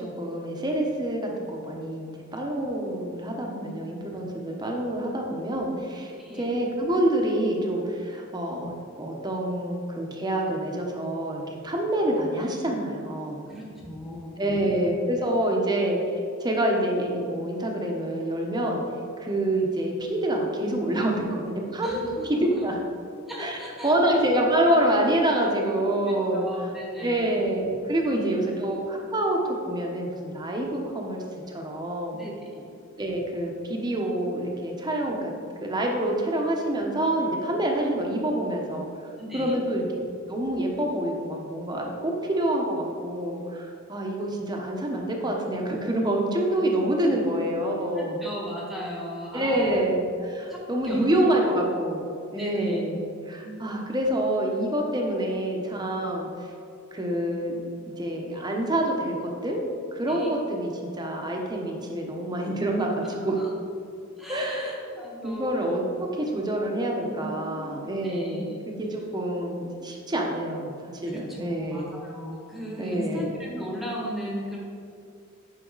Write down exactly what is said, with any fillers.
조금 에스엔에스 같은 거 많이 이제 팔로우를 하다 보면요. 인플루언서들 팔로우를 하다 보면 이제 그분들이 좀 어 어떤 그 계약을 맺어서 이렇게 판매를 많이 하시잖아요. 네. 그래서 이제 제가 이제 뭐 인스타그램을 열면 그 이제 피드가 막 계속 올라오는 거거든요. 판매 피드가. 워낙 제가 팔로우를 많이 해 놔 가지고. 그렇죠. 네네. 네. 그리고 이제 요새 또 카카오톡 보면은 무슨 라이브 커머스처럼 예 그 비디오 이렇게 촬영 그러니까 그 라이브로 촬영하시면서 이제 판매를 하시는 거예요, 입어 보면서. 그러면 또 이렇게 너무 예뻐 보이고 막 뭔가 꼭 필요한 것 같고 '아 이거 진짜 안 사면 안 될 것 같은데.' 약간 그런 충동이 너무 드는 거예요. 그렇죠. 맞아요. 아 네. 너무 찾기 유용할 것 어렵죠. 같고. 네네. 네. 아 그래서 이것 때문에 참 그 이제 안 사도 될 것들 그런 네. 것들이 진짜 아이템이 집에 너무 많이 늘어나 가지고 맞아. 이거를 어떻게 조절을 해야 될까. 네. 네. 그게 쪼끔 쉽지 않네요, 사실은. 그렇죠. 네. 맞아요. 그 네. 인스타그램에 올라오는 그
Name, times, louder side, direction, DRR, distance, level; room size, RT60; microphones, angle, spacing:
voice 1, 0.0-13.4 14.4-16.0 16.4-18.8 19.2-22.0 22.3-22.8 23.4-23.6 23.8-26.5 27.0-29.4 29.7-32.2 33.0-35.3 35.6-38.9 39.3-39.8 40.3-48.2 49.3-52.0 52.3-56.5 56.9-57.6 58.0-59.6 59.9-63.4 64.3-64.8 65.2-71.9 72.8-73.3, right 1 dB, 20° right, 0 dB, 1.0 m, -27 dB
voice 2, 6.1-6.5 13.5-14.4 21.8-22.7 23.3-24.0 26.0-27.4 28.1-28.5 32.1-32.6 39.2-39.6 47.9-49.9 50.2-51.2 52.4-52.9 53.4-53.9 60.1-60.3 63.4-63.5 64.2-65.6 67.2-68.5 71.0-74.6, equal, ahead, -4 dB, 1.4 m, -37 dB
9.4 x 5.7 x 4.0 m, 2.4 s
head